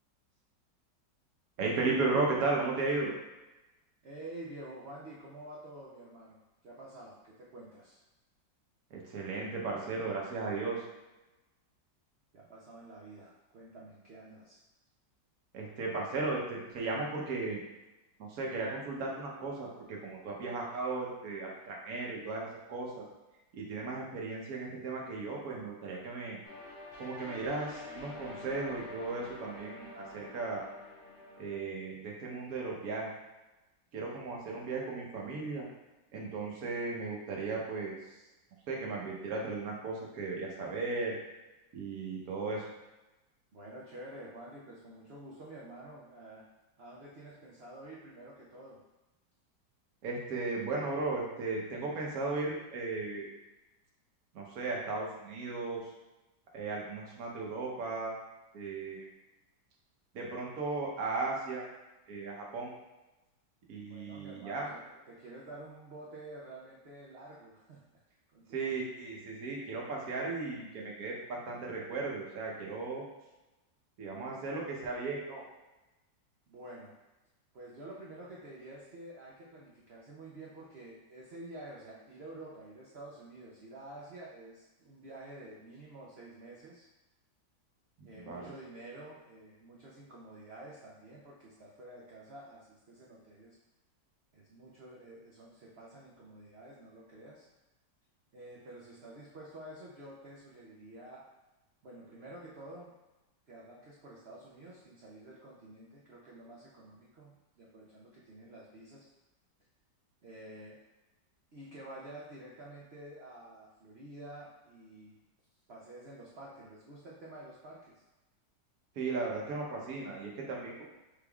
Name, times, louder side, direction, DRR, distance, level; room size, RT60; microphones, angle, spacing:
voice 1, 1.6-3.1 8.9-10.8 15.5-17.6 18.2-23.0 23.5-26.4 27.0-30.7 31.4-33.1 33.9-35.7 36.1-37.9 38.7-41.1 41.7-42.6 50.0-53.3 54.3-55.9 56.5-58.2 58.5-59.1 60.1-61.7 62.1-62.7 63.7-64.7 68.5-73.1 74.0-75.4 88.0-88.5 119.0-120.8, right 3 dB, 60° right, -2 dB, 1.3 m, -36 dB
voice 2, 4.0-8.0 12.3-14.6 43.5-46.5 46.8-48.8 63.9-67.8 68.3-68.9 76.5-77.0 77.5-86.9 88.0-93.6 94.3-97.5 98.3-101.3 101.8-102.9 103.5-109.1 110.2-110.8 111.5-115.2 115.7-118.0, right 1 dB, 85° right, -5 dB, 0.5 m, -49 dB
sound 1, 26.4-31.6, left 2 dB, 85° left, 1.7 m, -47 dB
6.1 x 3.3 x 2.3 m, 1.0 s
omnidirectional pair, 2.0 m